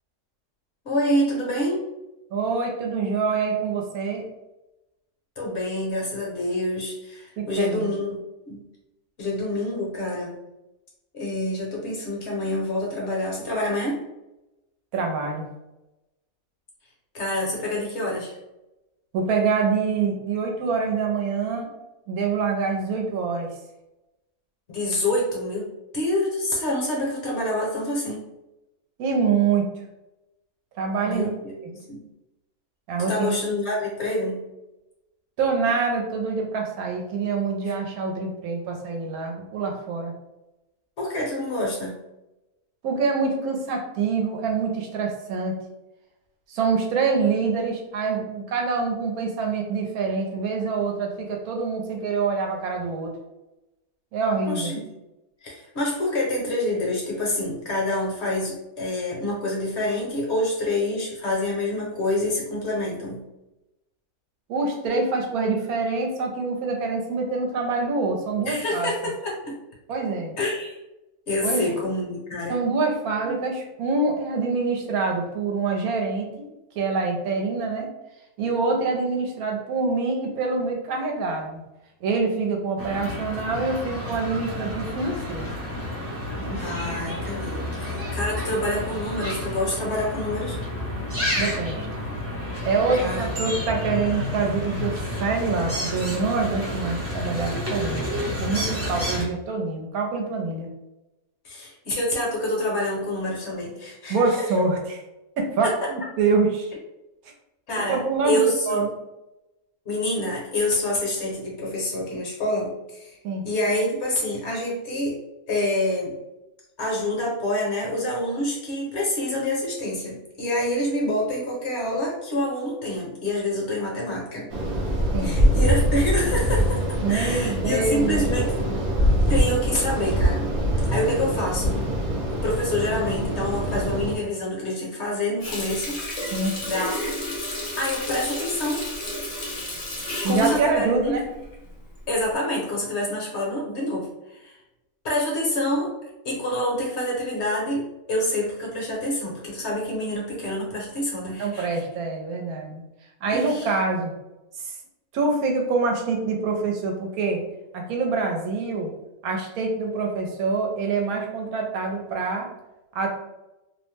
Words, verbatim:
Oi, tudo bem? Oi, tudo jóia aí com você? Tô bem, graças a Deus. Fico Hoje é feliz. domingo, hoje é domingo, cara. É, já tô pensando que amanhã eu volto a trabalhar. Você trabalha amanhã? Trabalho. Cara, você pega de que horas? Vou pegar de, de oito horas da manhã, devo largar às dezoito horas. Dezoito. Meu Deus do céu, eu não sabia que tu trabalhava tanto assim. E muito. Trabalho é Meu muito Deus. difícil. A Tu tá rotina. gostando já do emprego? Tô nada, tô doida pra sair. Queria muito já achar outro emprego pra sair de lá, vou pular fora. Por que tu não gosta? Porque é muito cansativo, é muito estressante. Somos três líderes, aí cada um com um pensamento diferente, vez ou outra fica todo mundo sem querer olhar pra cara do outro. É horrível. Oxi. Mas por que tem três líderes? Tipo assim, cada um faz é, uma coisa diferente ou os três fazem a mesma coisa e se complementam? Os três fazem coisa diferente, só que um fica querendo se meter no trabalho do outro. São duas fábricas. Pois é, Eu pois sei é. como é, cara. São duas fábricas. Um é administrado por uma gerente, que ela é interina, né? E o outro é administrado por mim e pelo meu encarregado. Ele fica com o operacional e eu fico com o administrativo financeiro. Ah, entendi. Cara, tu trabalha com números, tu gosta de trabalhar com números? Detesto. É outro Cara, fator que está querendo fazer com que eu saia lá, porque eu não aguento mais trabalhar com isso. Tem muito cálculo o dia todinho, cálculo em planilha. e se eu disser a tu que eu tô trabalhando com números também? Boa sorte. Vá com Deus. Eu tô Cara, com nada eu sou, só. menina, eu sou assistente de professor aqui na escola, Sim. e aí, tipo assim, a gente é, ajuda, apoia, né, os alunos que precisam de assistência. E aí eles me botam em qualquer aula que o aluno tenha. E às vezes eu tô em matemática. Sim. E eu, Meu e eu Deus. simplesmente tenho que saber, cara. Aí o que é que eu faço? O professor geralmente dá uma, faz uma mini revisão do que eles têm que fazer no começo Sim. da aula. Aí eu presto atenção, como se Já eu te ajudo, tivesse. né? Exatamente, como se eu estivesse na escola no- de novo. Presto atenção e quando o aluno tem que fazer atividade, eu sei porque eu prestei atenção. Porque tu sabe que menino pequeno não presta atenção, né? Não presta, é verdade. Aí, no caso, s- tu fica como assistente de professor, porque aqui no Brasil, assistente do professor, ele é mais contratado para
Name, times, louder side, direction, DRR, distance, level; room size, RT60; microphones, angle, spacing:
voice 1, 0.8-1.9 5.4-8.2 8.5-8.6 9.2-10.4 11.1-14.0 17.1-18.3 24.7-28.2 31.0-32.0 33.1-34.4 37.6-37.7 41.0-41.9 54.5-54.8 55.4-63.2 68.4-69.5 70.4-70.8 71.3-72.6 86.6-90.6 93.0-93.4 101.4-104.7 105.6-105.7 107.7-108.9 109.9-113.2 113.4-115.2 115.5-116.2 116.8-124.5 125.2-128.7 129.3-130.5 130.9-131.8 132.3-136.0 136.3-137.1 137.8-138.9 140.2-141.2 142.1-144.6 145.0-145.9 146.2-151.8 153.3-153.7, left 1 dB, 55° left, -3 dB, 0.9 m, -27 dB
voice 2, 2.3-4.3 7.4-7.9 14.9-15.5 19.1-21.7 22.1-23.5 29.0-29.7 30.8-31.3 31.6-31.7 32.9-33.4 35.4-40.1 42.8-45.6 46.5-53.1 54.1-54.7 64.5-68.9 69.9-70.3 71.4-71.6 72.5-76.5 76.8-77.9 78.4-81.6 82.0-85.5 86.4-86.6 91.4-91.9 92.6-100.7 104.1-104.8 105.4-106.7 107.9-108.9 113.2-113.4 125.1-125.4 127.0-128.3 128.7-128.8 129.2-129.5 136.3-136.5 140.2-141.3 151.4-152.8 153.2-154.1 155.1-157.4 157.7-158.9 159.2-162.5 162.9-163.1, right 4 dB, 80° right, 1 dB, 1.1 m, -25 dB
sound 1, 82.8-99.2, left 1 dB, 15° right, 0.5 m, -30 dB
sound 2, 124.5-134.1, equal, 60° right, 0.6 m, -23 dB
Water tap faucet, 135.4-141.8 142.2-142.3, left 1 dB, 40° left, 0.5 m, -32 dB
2.7 x 2.1 x 3.1 m, 0.94 s
omnidirectional pair, 1.5 m